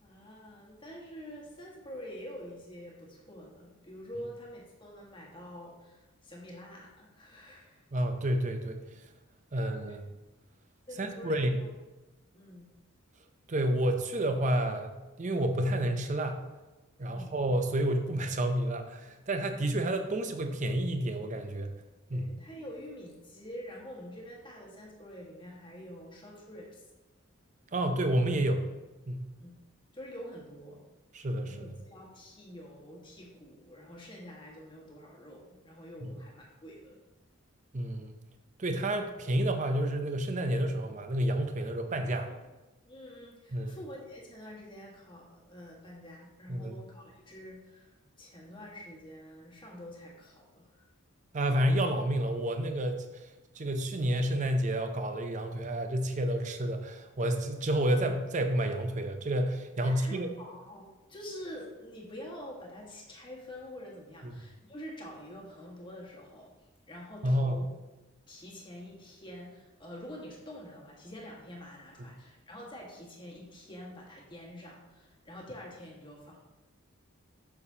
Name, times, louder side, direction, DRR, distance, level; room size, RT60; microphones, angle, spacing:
voice 1, 0.0-7.8 9.5-9.7 10.9-11.7 12.3-12.7 17.0-17.4 22.1-26.9 29.4-29.5 29.9-30.8 31.4-37.0 42.8-47.9 48.2-50.9 59.8-67.7 68.3-76.4, equal, 20° left, -3 dB, 1.4 m, -46 dB
voice 2, 7.9-8.8 9.5-10.0 11.0-11.6 13.5-16.4 17.0-21.7 22.1-22.3 27.7-28.7 29.1-29.3 31.1-31.7 36.0-36.1 37.7-38.1 38.6-42.3 43.5-43.7 46.5-46.8 51.3-53.3 53.5-60.3 64.2-64.4 67.2-67.6, right 1 dB, 35° right, 6 dB, 0.5 m, -30 dB
6.9 x 6.8 x 2.8 m, 1.1 s
head